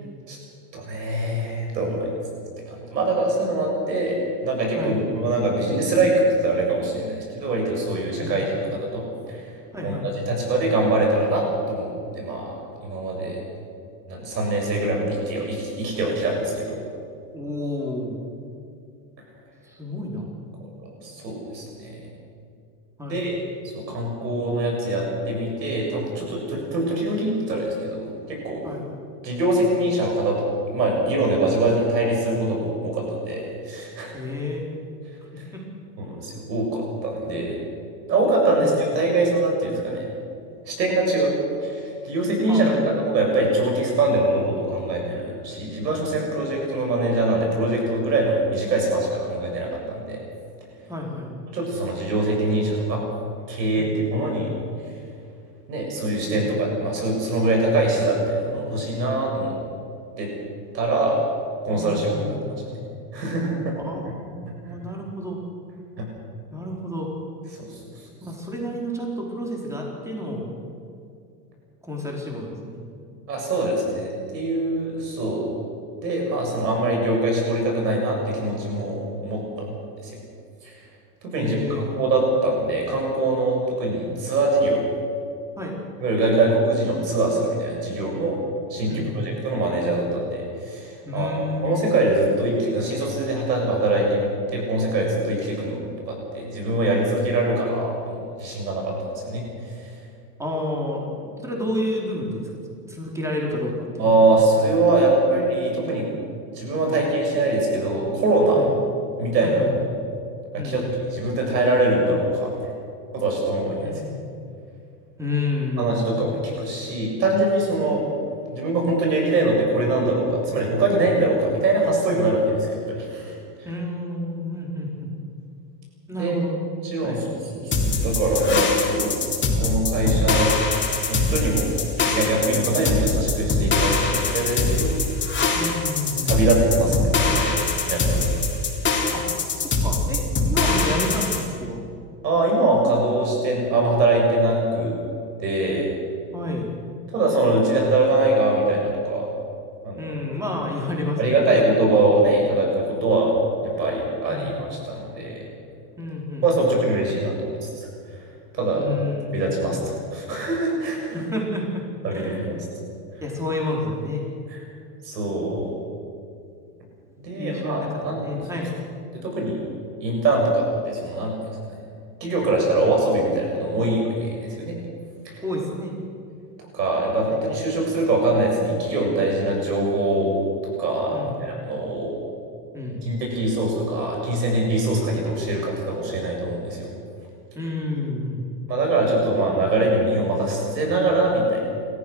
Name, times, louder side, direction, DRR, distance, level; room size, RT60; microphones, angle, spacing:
voice 1, 0.7-2.1 2.7-4.2 4.4-9.0 9.3-9.4 9.8-9.9 10.3-11.9 12.1-13.4 14.1-16.8 20.8-22.1 23.1-23.4 23.7-28.6 29.2-34.1 36.0-37.6 38.1-40.1 40.7-41.3 41.6-42.7 43.0-50.2 51.5-53.0 53.5-54.5 55.7-59.5 60.2-60.3 60.7-61.2 61.6-62.2 62.5-62.8 63.1-63.7 64.7-64.8 66.0-66.1 67.6-67.8 73.3-75.4 76.0-79.4 80.0-80.1 80.6-80.7 81.2-84.8 86.0-88.4 88.7-95.8 96.1-99.4 104.0-106.1 106.5-108.6 109.2-109.8 110.5-112.7 113.1-113.9 115.8-118.0 118.5-123.4 126.2-126.4 126.8-127.2 127.5-130.6 131.1-131.7 132.0-134.9 136.2-137.6 137.9-138.4 142.2-144.9 145.4-145.9 147.1-149.3 149.8-150.1 151.2-153.3 153.6-155.4 156.4-157.9 158.5-158.8 159.3-161.2 162.0-162.6 164.5-164.6 165.0-165.7 167.2-168.2 169.2-169.6 170.0-171.6 172.2-174.8 175.3-175.4 176.7-180.3 180.8-182.1 183.0-186.9 188.7-191.6, right 2 dB, 90° right, 0 dB, 7.3 m, -23 dB
voice 2, 9.7-10.1 17.3-18.2 19.7-20.3 23.0-23.2 28.6-28.8 34.1-34.7 35.5-35.6 38.6-38.7 42.5-42.8 50.9-51.3 53.8-53.9 56.3-56.5 61.7-62.6 63.8-65.4 66.5-67.1 68.2-70.5 71.8-72.8 81.3-82.2 85.6-85.8 88.9-89.3 91.1-92.0 100.4-102.5 102.9-104.1 106.8-107.0 108.5-108.7 109.4-109.8 110.6-110.9 113.8-114.2 115.2-116.1 123.6-125.1 126.1-126.5 127.0-127.2 132.5-132.7 135.5-136.3 139.1-139.3 139.6-141.8 146.3-146.7 150.0-151.8 154.3-154.5 156.0-156.7 158.7-159.5 161.1-161.8 162.1-162.6 163.2-164.3 167.2-168.7 172.4-172.9 175.4-175.9 181.1-181.5 182.7-183.2 187.5-188.4, left 2 dB, 5° right, -1 dB, 4.6 m, -30 dB
sound 1, 127.7-141.4, left 3 dB, 20° left, 3.9 m, -22 dB
29.5 x 14.0 x 6.5 m, 2.4 s
hypercardioid pair, 110°, 49 cm